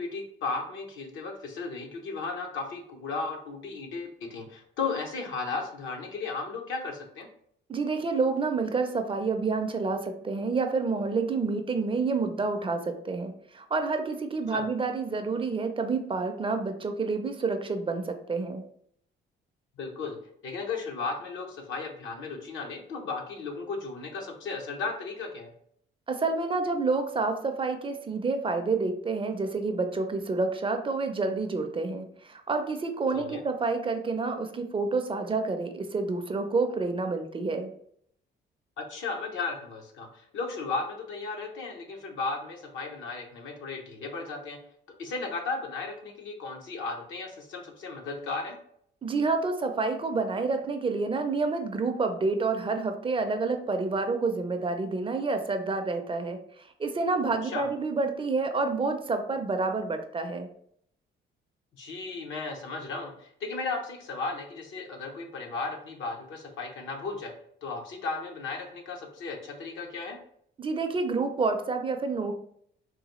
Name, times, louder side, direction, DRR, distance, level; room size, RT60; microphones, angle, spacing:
voice 1, 0.0-7.3 14.5-14.6 19.8-20.2 20.4-25.5 33.1-33.4 38.8-44.6 45.0-48.5 57.4-57.7 61.8-67.3 67.6-70.2, left 4 dB, 75° left, 2 dB, 0.9 m, -35 dB
voice 2, 7.7-18.6 26.1-37.7 49.0-60.5 70.6-72.3, right 3 dB, 25° right, 6 dB, 0.4 m, -28 dB
3.8 x 2.2 x 3.0 m, 0.67 s
cardioid pair, 90°, 20 cm